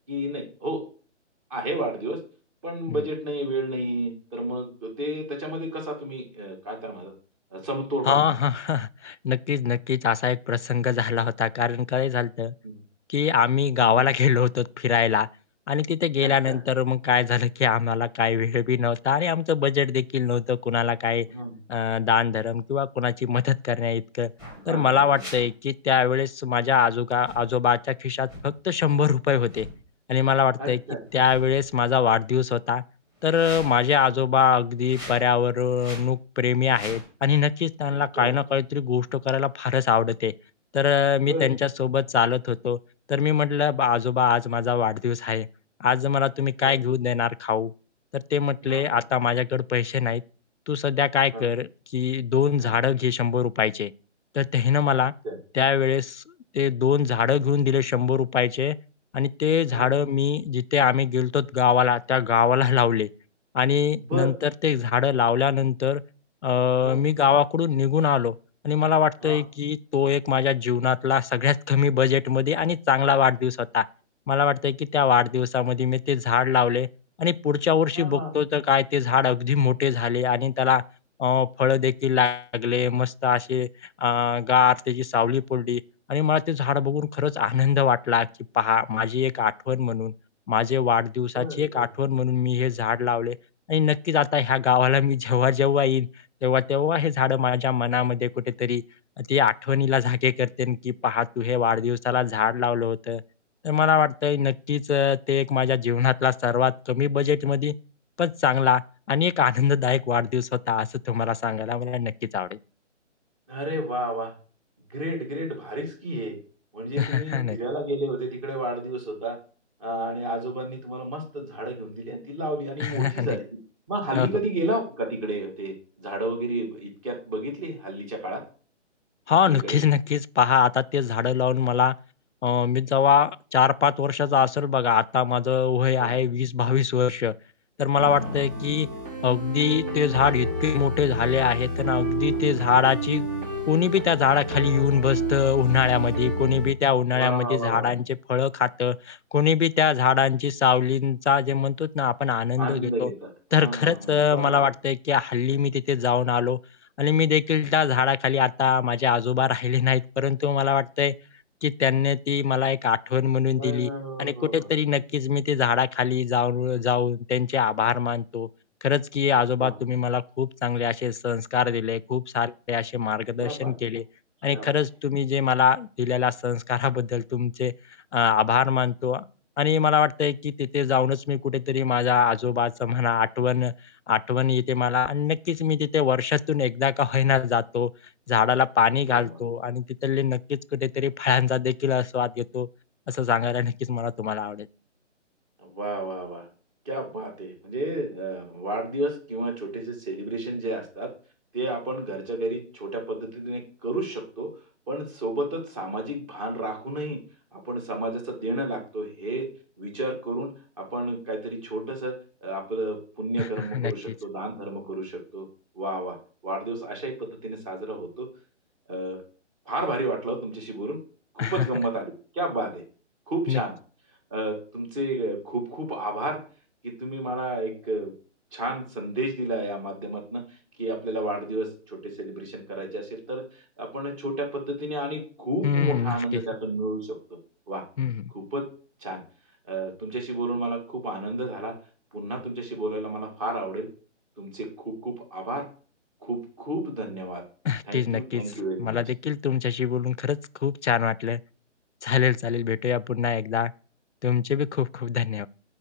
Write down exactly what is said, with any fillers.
की नाही हो, आहे वाढदिवस, पण हं. बजेट नाही, वेळ नाही. तर मग ते त्याच्यामध्ये कसा तुम्ही अ, काय त्याला म्हणतात समतोल हां, राखता? हां. नक्कीच, नक्कीच. असा एक प्रसंग झाला होता. कारण काय झालं हं. की आम्ही गावाला गेलो होतो फिरायला आणि तिथे अच्छा. गेल्यानंतर मग काय झालं की आम्हाला काही वेळ बी नव्हता आणि आमचं बजेट देखील नव्हतं. कुणाला काही हां. अ, दानधर्म किंवा कुणाची मदत करण्याइतकं. तर हां, मला हां. वाटतंय की त्यावेळेस माझ्या आजोगा आजोबाच्या खिशात फक्त शंभर रुपये होते आणि मला वाटतंय की अच्छा, अच्छा. त्यावेळेस माझा वाढदिवस होता. तर अ, माझे आजोबा अगदी पर्यावरणूक प्रेमी आहेत आणि नक्कीच त्यांना काही ना अच्छा. काहीतरी गोष्ट करायला फारच आवडते. तर अ, मी बरं. त्यांच्यासोबत चालत होतो. तर मी म्हटलं, "आजोबा आज माझा वाढदिवस आहे. आज मला तुम्ही काय हां. घेऊन देणार खाऊ?" तर ते म्हटले, हां, हां. "आता माझ्याकडे पैसे नाहीत. तू सध्या काय हां. कर, की दोन हां. झाडं घे शंभर रुपये चे." तर त्यानं मला अच्छा. त्यावेळेस ते दोन झाडं घेऊन दिले शंभर रुपये चे आणि ते हां. झाडं मी जिथे आम्ही गेलो गावाला, त्या गावाला लावले आणि बरं. नंतर ते झाडं लावल्यानंतर अ, हां. मी गावाकडून निघून आलो आणि मला वाटतंय हां. की तो एक माझ्या जीवनातला सगळ्यात कमी बजेटमध्ये आणि चांगला वाढदिवस होता. मला वाटतंय की त्या वाढदिवसामध्ये मी ते झाड लावले आणि पुढच्या वर्षी हां, हां. बघतो तर काय ते झाड अगदी मोठे झाले आणि त्याला अ, फळं देखील लागले. मस्त असे अ, गार त्याची सावली पडली आणि मला ते झाड बघून खरंच आनंद वाटला, की पहा माझी एक आठवण म्हणून, माझे वाढदिवसाची बरं, एक बरं. आठवण म्हणून मी हे झाड लावले आणि नक्कीच आता ह्या गावाला मी जेव्हा-जेव्हा येईन, तेव्हा-तेव्हा हे झाडं माझ्या मनामध्ये कुठेतरी ती आठवणीला जागे करतील, की पहा तू हे वाढदिवसाला झाड लावलं होतं. तर मला वाटतंय नक्कीच अ, ते एक माझ्या जीवनातला सर्वात कमी बजेटमध्ये पण चांगला आणि एक आनंददायक वाढदिवस होता, असं तुम्हाला सांगायला मला नक्कीच आवडेल. अरे वाह! वाह! Great, great. भारीच की हे. म्हणजे तुम्ही फिरायला नक्की. गेले होते, तिकडे वाढदिवस होता अ, आणि आजोबांनी तुम्हाला मस्त झाडं घेऊन दिली आणि ती लावली आणि मोठी झाली ती. मग हो, हल्ली हो. कधी गेला होता का तिकडे ते झाडं वगैरे इतक्यात बघितली हल्लीच्या काळात? हां, तिकडे? नक्कीच, नक्कीच. पहा आता ते झाडं लावून मला अ, मी जेव्हा चार पाच वर्षाचा असेल बघा, आता माझं वय हां. आहे वीस बावीस वर्ष. तर मला वाटतंय की अगदी ते झाड इतके मोठे झाले आहेत आणि अगदी ते झाडाची कोणी बी त्या झाडाखाली येऊन बसतं उन्हाळ्यामध्ये, कोणी बी त्या वाह, उन्हाळ्यामध्ये वाह, वाह! झाडांचे फळं खातं, कोणी बी त्या झाडांची सावलींचा जे म्हणतो ना आपण आनंद आनंद घेतो. घेतात. तर हां, हां, खरंच हां. अ, मला बरोबर. वाटतंय की हल्ली मी तिथे जाऊन आलो आणि मी देखील त्या झाडाखाली आता माझे आजोबा राहिले नाहीत, परंतु मला वाटतंय, की त्यांनी ती मला एक आठवण म्हणून अ, दिली आणि हो, हो. कुठेतरी नक्कीच मी ते झाडाखाली जाऊन जाऊन त्यांचे आभार मानतो. खरंच की आजोबा वाह! तुम्ही मला खूप चांगले असे संस्कार दिले, खूप सारे असे क्या मार्गदर्शन बात है! केले आणि क्या बात खरंच है! तुम्ही जे मला दिलेल्या संस्काराबद्दल तुमचे अ, आभार मानतो आणि मला वाटतंय, की तिथे जाऊनच मी कुठेतरी माझ्या आजोबाचं म्हणा आठवण आठवण येते मला आणि नक्कीच मी तिथे वर्षातून एकदा का होईना जातो. झाडाला पाणी क्या बात घालतो है! आणि तिथले नक्कीच कुठेतरी फळांचा देखील आस्वाद घेतो. असं सांगायला नक्कीच मला तुम्हाला आवडेल. वाह, वाह, वाह! क्या बात है! म्हणजे अ, वाढदिवस किंवा छोटेसे सेलिब्रेशन जे असतात, ते आपण घरच्या घरी छोट्या पद्धतीने करूच शकतो. पण सोबतच सामाजिक भान राखूनही आपण समाजाचं देणं लागतो, हे विचार करून आपण काहीतरी छोटंसं अ, आपलं पुण्यकर्म करू नक्कीच. शकतो, दानधर्म करू शकतो. वाह, वाह! वाढदिवस अशाही पद्धतीने साजरा होतो. अ, फार भारी वाटलं हो तुमच्याशी बोलून. खूपच गंमत आली. क्या बात है! खूप छान. नक्की. अ, तुमचे खूप खूप आभार, की तुम्ही मला एक अ, छान संदेश दिला या माध्यमातनं, की आपल्याला वाढदिवस छोटे सेलिब्रेशन करायचे असेल, तर आपण छोट्या पद्धतीने आणि खूप हं, मोठा आनंद नक्कीच. त्यातून मिळवू शकतो. वाह! हं, हं. खूपच छान. अ, तुमच्याशी बोलून मला खूप आनंद झाला. पुन्हा तुमच्याशी बोलायला मला फार आवडेल. तुमचे खूप खूप आभार. खूप खूप धन्यवाद. नक्कीच, थँक यू, नक्कीच. व्हेरी मला मच. देखील तुमच्याशी बोलून खरंच खूप छान वाटलं. चालेल, चालेल. भेटूया पुन्हा एकदा. तुमचे बी खूप खूप धन्यवाद.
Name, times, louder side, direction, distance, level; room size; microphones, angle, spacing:
voice 1, 0.1-0.8 1.5-2.2 2.6-7.1 7.5-8.2 12.6-12.8 13.8-14.0 16.2-16.6 21.3-21.6 24.7-25.2 30.6-31.0 38.2-38.3 41.2-41.5 46.6-46.7 48.6-48.9 51.3-51.5 52.6-52.7 55.2-55.3 59.7-59.9 64.1-64.3 66.8-67.0 69.2-69.4 77.9-78.3 91.3-91.9 113.5-114.3 114.9-116.4 116.7-119.4 119.8-123.4 123.9-128.4 129.4-129.8 136.0-136.1 138.2-138.4 146.4-146.7 147.1-148.0 152.6-153.3 153.6-154.6 163.5-164.7 169.6-169.7 173.4-173.7 174.5-174.7 189.1-189.2 195.6-196.5 196.9-201.1 201.5-204.5 204.9-207.2 207.5-209.5 209.8-215.5 215.8-216.2 216.4-218.3 218.9-219.2 219.7-221.0 221.3-222.8 223.3-223.7 224.3-226.4 226.8-228.1 228.5-237.4 237.7-237.8 238.3-238.6 239.0-239.2 239.7-241.7 242.1-243.9 244.4-245.7 246.2-247.4 247.9-249.0, right 1 dB, 25° right, 2.1 m, -31 dB
voice 2, 8.1-12.5 13.1-15.3 15.7-21.3 21.7-24.3 24.7-29.7 30.1-30.8 31.1-32.8 33.2-40.3 40.7-42.8 43.1-45.5 45.8-47.7 48.1-50.2 50.7-53.9 54.3-55.1 55.5-56.2 56.5-58.8 59.1-63.1 63.5-66.0 66.4-68.3 68.6-73.8 74.3-76.9 77.2-80.8 81.2-85.8 86.1-88.3 88.5-90.1 90.5-93.4 93.7-96.1 96.4-98.8 99.2-103.2 103.6-107.7 108.2-108.8 109.1-112.6 117.0-117.6 122.8-123.4 124.1-124.3 129.3-132.0 132.4-137.3 137.8-138.9 139.2-143.3 143.7-153.1 153.5-156.6 157.0-161.1 161.6-163.9 164.2-168.5 168.8-174.0 174.4-177.7 178.1-179.2 179.6-183.7 184.1-187.9 188.3-192.7 193.1-194.7 213.4-213.9 221.4-221.7 223.5-223.6 235.6-236.4 238.0-238.2 247.6-248.4 248.8-251.4 252.0-253.7 254.2-255.5, left 8 dB, 70° left, 0.5 m, -23 dB
sound 1, 24.4-24.6 25.1-25.5 27.1-27.5 28.2-28.4 29.4-29.8 31.0-31.7 33.2-33.9 34.8-35.3 35.7-36.1 36.6-37.1, equal, 10° right, 1.8 m, -41 dB
sound 2, 138.0-146.7, equal, 45° right, 2.8 m, -29 dB
8.9 x 4.4 x 4.8 m
figure-of-eight pair, 145°, 36 cm